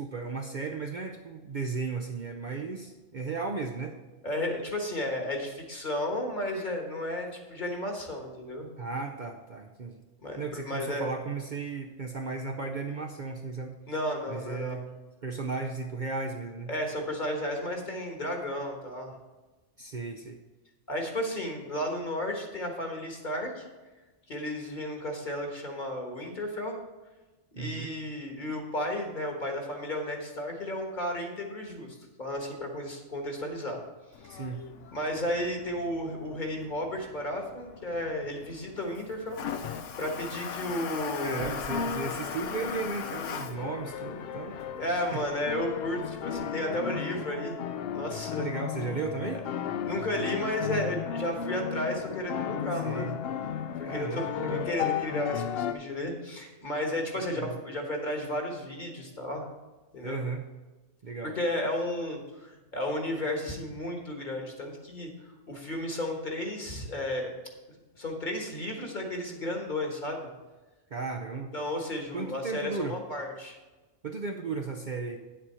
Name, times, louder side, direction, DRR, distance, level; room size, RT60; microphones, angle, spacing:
voice 1, 0.0-4.0 8.8-10.0 10.4-13.7 14.3-14.9 15.2-16.7 19.8-20.4 27.6-27.9 34.3-34.6 40.7-40.8 41.2-44.6 45.1-45.2 48.3-49.4 52.8-53.2 53.8-54.7 57.2-57.6 60.0-60.4 61.0-61.4 70.9-71.5 72.1-73.0 74.0-75.2, right 4 dB, 50° right, 3 dB, 0.6 m, -35 dB
voice 2, 4.2-8.7 10.2-11.1 13.9-14.8 16.7-19.2 20.9-23.6 24.3-26.8 27.5-33.8 34.2-34.4 34.9-39.4 40.0-41.4 44.8-47.6 47.9-48.5 49.8-53.1 53.8-59.5 59.9-60.2 61.2-65.1 65.5-67.3 67.7-70.3 71.5-73.6, left 1 dB, 40° left, 2 dB, 1.6 m, -33 dB
Toilet flush, 34.1-46.4, left 7 dB, 85° left, 1.1 m, -41 dB
sound 1, 39.6-39.8 41.4-55.7, left 8 dB, 65° left, 0.7 m, -34 dB
9.8 x 7.4 x 4.3 m, 1.2 s
omnidirectional pair, 1.2 m